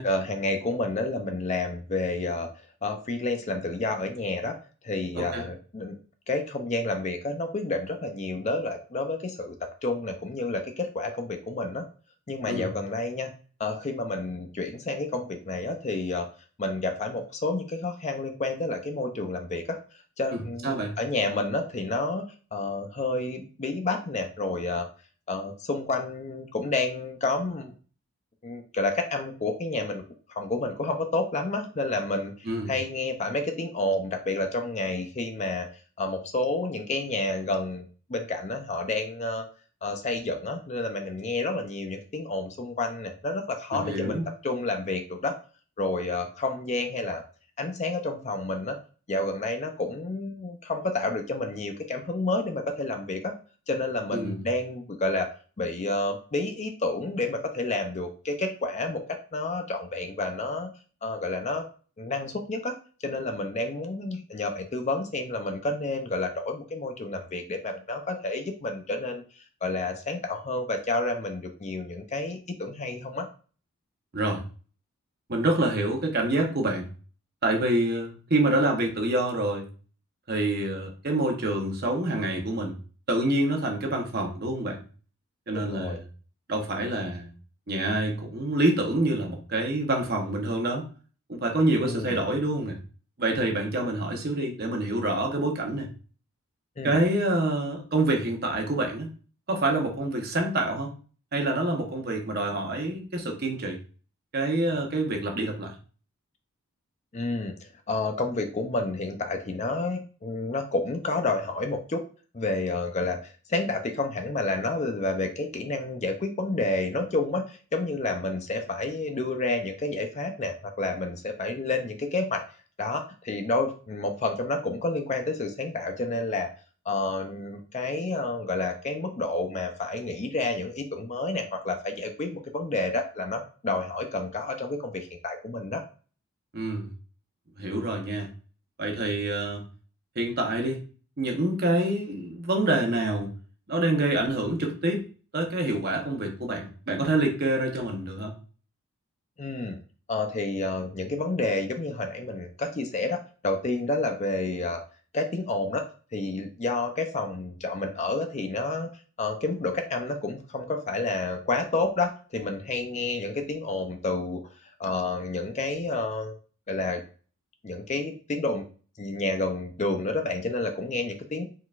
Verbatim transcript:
Ờ, hàng ngày của mình á là mình làm về, ờ, ờ, freelance, làm tự do ở nhà đó, thì, Ô kê. ờ, mình cái không gian làm việc á, nó quyết định rất là nhiều đối lại đối với cái sự tập trung nè, cũng như là cái kết quả công việc của mình á. Nhưng mà dạo Ừm. gần đây nha, ờ, khi mà mình chuyển sang cái công việc này á, thì, ờ, mình gặp phải một số những cái khó khăn liên quan tới lại cái môi trường làm việc á. Cho Ừm, ừm, sao vậy? ở nhà mình á thì nó, ờ, hơi bí bách nè, rồi, ờ, ờ, xung quanh cũng đang có, ưm, ừm, gọi là, cách âm của cái nhà mình phòng của mình cũng hông có tốt lắm á, nên là mình Ừm. hay nghe phải mấy cái tiếng ồn, đặc biệt là trong ngày khi mà, ờ, một số những cái nhà gần bên cạnh á, họ đang, ơ, ờ, xây dựng á, nên là mà mình nghe rất là nhiều những cái tiếng ồn xung quanh nè, nó rất là Mình khó để cho mình hiểu. tập trung làm việc được đó. Rồi, ờ, không gian hay là ánh sáng ở trong phòng mình á, dạo gần đây nó cũng không có tạo được cho mình nhiều cái cảm hứng mới để mà có thể làm việc á, cho nên là mình Ừm. đang b gọi là, bị, ờ, bí ý tưởng để mà có thể làm được cái kết quả một cách nó trọn vẹn và nó, ờ, gọi là, nó năng suất nhất á. Cho nên là mình đang muốn nhờ bạn tư vấn xem là mình có nên, gọi là, đổi một cái môi trường làm việc để mà nó có thể giúp mình trở nên, gọi là, sáng tạo hơn và cho ra mình được nhiều những cái ý tưởng hay hông á? Rồi, mình rất là hiểu cái cảm giác của bạn. Tại vì, ờ, khi mà đã làm việc tự do rồi thì, ờ, cái môi trường sống hàng ngày của mình tự nhiên nó thành cái văn phòng, đúng hông bạn? Cho nên Đúng rồi. là đâu phải là nhà ai cũng lý tưởng như là một cái văn phòng bình thường đâu, cũng phải có nhiều cái sự thay Ừm. đổi, đúng hông nè? Vậy thì bạn cho mình hỏi xíu đi để mình hiểu rõ cái bối cảnh nè. Ừm. Cái, ơ, công việc hiện tại của bạn á, có phải là một công việc sáng tạo hông? Hay là nó là một công việc mà đòi hỏi cái sự kiên trì, cái, ơ, cái việc lặp đi lặp lại? Ừm, ờ, công việc của mình hiện tại thì nó, ừm, nó cũng có đòi hỏi một chút về, ờ, gọi là, sáng tạo thì không hẳn mà là nó là về cái kỹ năng giải quyết vấn đề nói chung á. Giống như là mình sẽ phải đưa ra những cái giải pháp nè, hoặc là mình sẽ phải lên những cái kế hoạch. Đó, thì đôi một phần trong đó cũng có liên quan tới sự sáng tạo cho nên là, ờ, cái, ơ, gọi là, cái mức độ mà phải nghĩ ra những ý tưởng mới nè, hoặc là phải giải quyết một cái vấn đề đó là nó đòi hỏi cần có ở trong cái công việc hiện tại của mình đó. Ừm, hiểu rồi nha. Vậy thì, ờ, hiện tại đi, những cái vấn đề nào nó đang gây ảnh hưởng trực tiếp tới cái hiệu quả công việc của bạn? Bạn có thể liệt kê ra cho mình được hông? Ừm, ờ, thì, ờ, những cái vấn đề giống như hồi nãy mình có chia sẻ đó, đầu tiên đó là về, ờ, cái tiếng ồn đó. Thì do cái phòng trọ mình ở á thì nó, ờ, cái mức độ cách âm nó cũng không có phải là quá tốt đó, thì mình hay nghe những cái tiếng ồn từ, ờ, những cái, ơ, gọi là, những cái tiếng đồn nh nhà gần đường nữa đó bạn, cho nên là cũng nghe những cái tiếng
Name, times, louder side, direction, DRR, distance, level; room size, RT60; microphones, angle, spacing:
voice 1, 0.0-2.5 2.8-4.6 4.8-6.0 6.3-11.9 12.3-13.3 13.6-16.3 16.6-19.8 20.2-22.3 22.5-24.9 25.3-27.7 28.4-30.0 30.4-32.3 32.7-35.7 36.0-39.4 39.8-45.3 45.8-47.2 47.6-48.8 49.1-53.3 53.7-55.3 55.6-60.7 61.0-61.6 62.0-62.8 63.0-69.2 69.6-73.3 85.6-86.0 91.8-92.2 96.8-97.0 107.1-112.0 112.3-122.4 122.8-126.5 126.9-135.8 149.4-149.8 150.1-153.2 153.4-154.8 155.1-155.8 156.1-158.9 159.2-164.4 164.8-166.4 166.7-167.0 167.6-168.6 169.0-171.5, left 2 dB, 30° left, 6 dB, 0.4 m, -30 dB
voice 2, 20.3-21.0 32.5-32.7 43.7-44.2 54.1-54.4 74.1-74.4 75.3-76.9 77.4-79.7 80.3-82.8 83.1-84.8 85.5-86.0 86.5-87.3 87.7-90.8 91.3-92.8 93.2-95.9 96.8-99.1 99.5-100.9 101.3-103.8 104.3-105.7 136.5-136.9 137.6-138.3 138.8-139.6 140.1-140.8 141.2-143.3 143.7-145.0 145.3-148.3, right 1 dB, 45° right, 2 dB, 0.9 m, -27 dB
4.6 x 3.9 x 2.4 m, 0.38 s
head